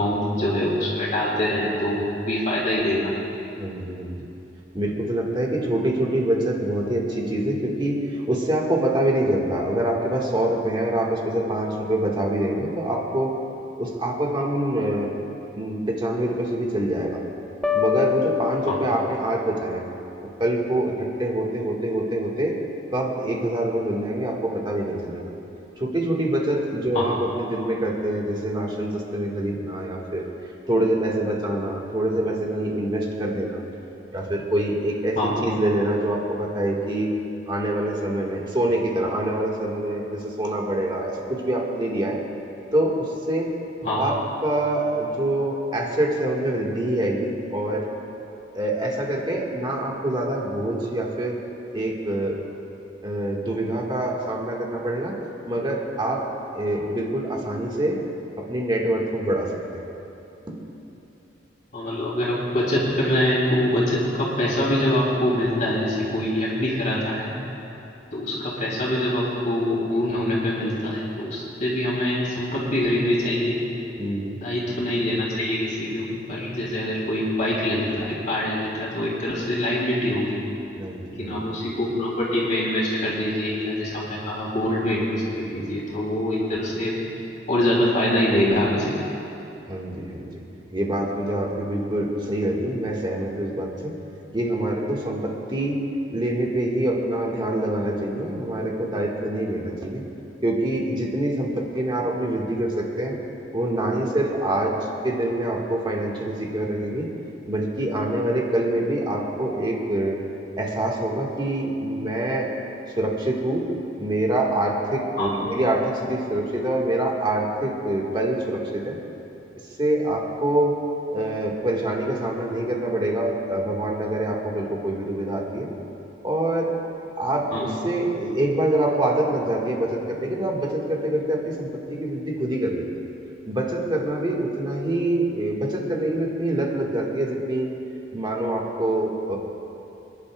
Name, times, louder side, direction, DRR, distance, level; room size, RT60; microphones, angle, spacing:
voice 1, 0.0-3.1 18.6-18.8 26.9-27.2 35.2-35.5 43.8-44.1 61.7-67.3 68.1-73.6 74.4-80.4 81.1-87.2 87.5-89.0 115.2-115.5 127.5-127.8, left 1 dB, 45° left, -6 dB, 3.0 m, -24 dB
voice 2, 3.6-4.3 4.7-13.4 13.8-15.1 15.5-17.2 17.7-19.9 20.4-22.6 22.9-25.3 25.8-30.3 30.7-33.6 34.1-37.1 37.5-42.2 42.7-43.5 43.9-47.9 48.5-51.4 51.7-52.4 53.0-55.2 55.5-58.0 58.4-59.8 60.5-60.6 74.0-74.4 80.8-81.4 83.9-84.0 89.7-90.4 90.7-94.0 94.3-95.8 96.1-100.0 100.4-103.2 103.5-107.1 107.5-110.2 110.5-112.5 113.0-113.7 114.0-118.9 119.8-120.8 121.1-125.7 126.2-126.8 127.2-132.9 133.5-137.7 138.1-139.4, right 1 dB, 25° right, -1 dB, 1.7 m, -25 dB
sound 1, 17.6-19.5, left 10 dB, 5° left, 0.5 m, -26 dB
28.0 x 11.0 x 2.4 m, 2.9 s
head